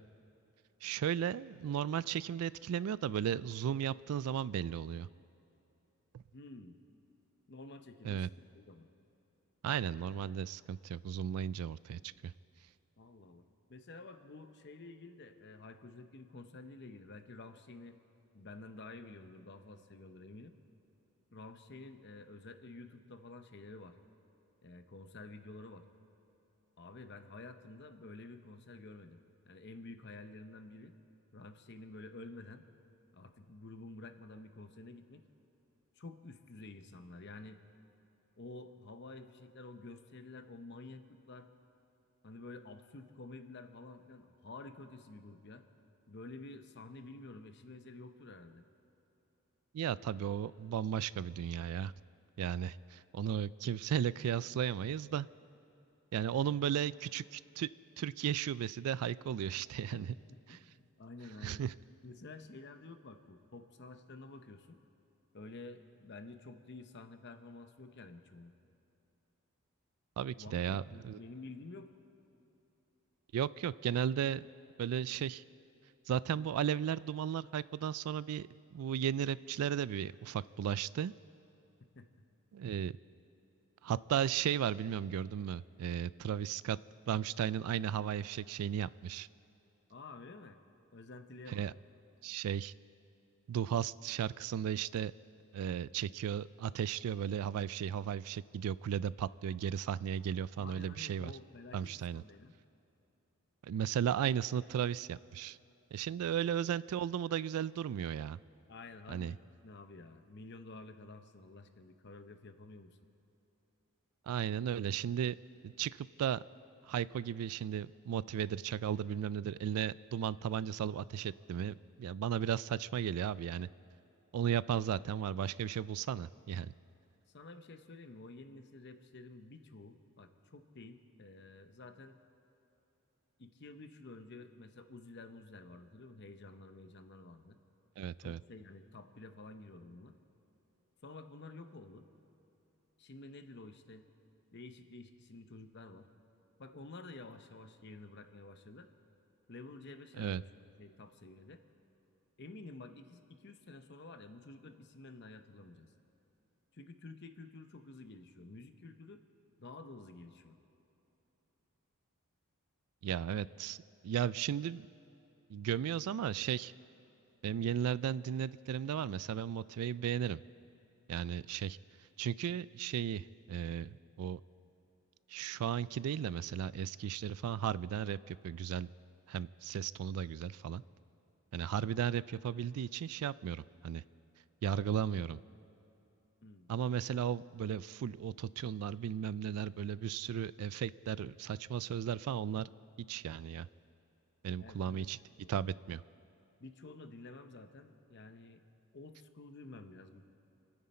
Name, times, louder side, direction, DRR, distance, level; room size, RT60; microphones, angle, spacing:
voice 1, 0.8-5.1 6.1-6.2 8.0-8.3 9.6-12.0 49.7-51.9 52.4-55.3 56.1-57.7 58.0-60.1 60.5-60.6 61.4-61.7 70.2-71.2 73.3-74.5 74.8-75.4 76.1-81.1 82.5-82.9 83.8-86.8 87.1-89.3 91.5-91.7 92.2-92.7 93.5-95.1 95.5-101.3 101.7-102.2 103.6-105.6 105.9-108.4 109.1-109.4 114.3-115.4 115.6-116.4 116.9-123.7 124.3-126.7 138.0-138.4 150.2-150.4 163.0-163.8 164.0-164.9 165.5-166.7 167.4-170.4 171.1-171.8 172.2-174.4 175.3-178.9 179.3-180.8 181.5-184.0 184.6-185.4 186.7-192.7 193.1-193.7 194.4-195.2 195.5-196.0, right 9 dB, 80° right, 18 dB, 0.3 m, -35 dB
voice 2, 6.3-6.8 7.5-8.9 13.0-13.4 13.7-18.0 18.3-20.6 21.3-24.0 24.6-25.9 26.8-29.2 29.4-30.9 31.3-32.7 33.1-35.3 36.0-37.6 38.4-41.5 42.2-45.7 46.1-48.6 59.9-61.6 62.0-64.8 65.3-68.5 70.4-71.9 81.9-82.1 89.9-90.6 90.9-91.6 100.6-102.6 106.3-106.6 108.7-113.0 127.3-132.2 133.4-137.6 138.2-140.2 141.0-142.1 143.0-144.0 144.5-146.1 146.6-148.9 149.5-150.5 150.8-151.6 152.4-155.9 156.7-159.2 159.6-160.6 186.4-186.7 194.6-195.1 195.4-195.8 196.6-198.6 198.9-200.3, left 2 dB, 50° left, 8 dB, 0.8 m, -51 dB
29.0 x 9.7 x 4.3 m, 3.0 s
head